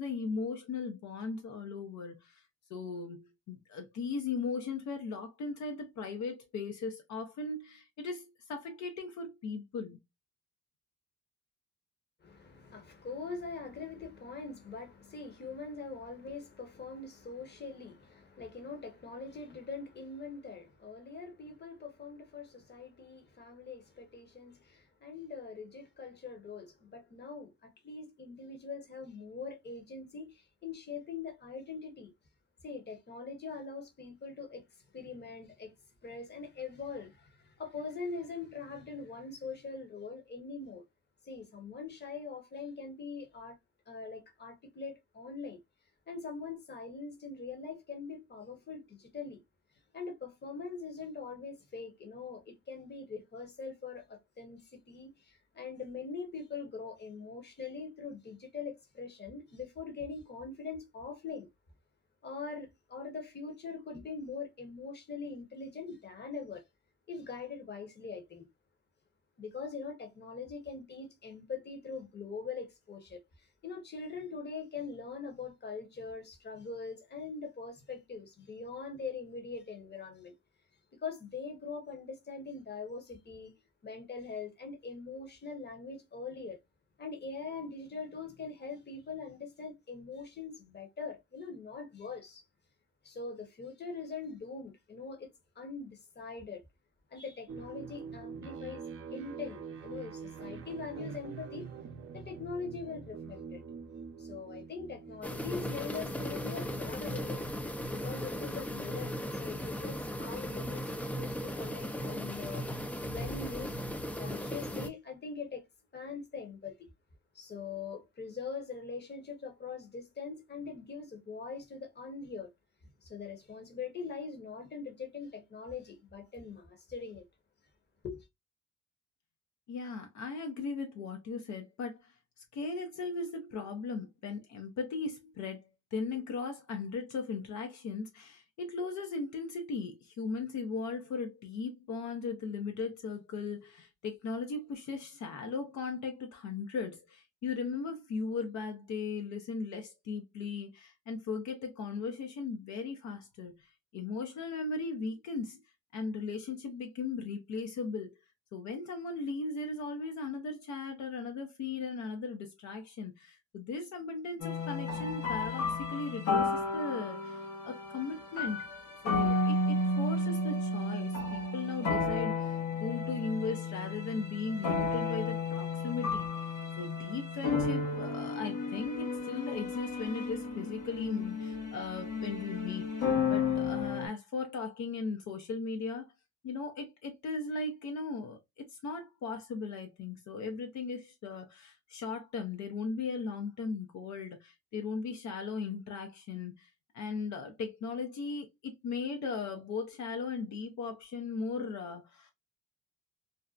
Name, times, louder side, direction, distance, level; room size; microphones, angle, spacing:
voice 1, 0.0-2.4 2.7-10.0 129.7-155.6 155.9-158.1 158.5-168.7 169.0-172.5 172.8-176.2 176.8-182.9 183.3-186.1 186.4-202.3, left 4 dB, 70° left, 0.6 m, -37 dB
voice 2, 12.2-32.1 32.6-34.6 34.9-35.7 36.0-40.8 41.3-43.6 43.9-45.6 46.1-49.4 49.9-61.5 62.2-66.6 67.1-68.5 69.4-80.3 81.0-83.5 83.8-86.6 87.0-92.4 93.0-95.3 95.6-96.6 97.1-98.9 99.1-101.7 102.1-103.6 104.2-107.5 107.9-113.7 114.1-115.6 115.9-116.9 117.3-122.5 123.0-127.2 128.0-128.3, left 5 dB, 35° left, 0.9 m, -42 dB
sound 1, 97.5-108.4, right 6 dB, 50° right, 0.5 m, -46 dB
sound 2, 105.2-114.9, equal, 5° left, 0.3 m, -37 dB
sound 3, 164.4-184.1, left 3 dB, 90° left, 1.1 m, -33 dB
2.6 x 2.1 x 2.3 m
cardioid pair, 90°, 30 cm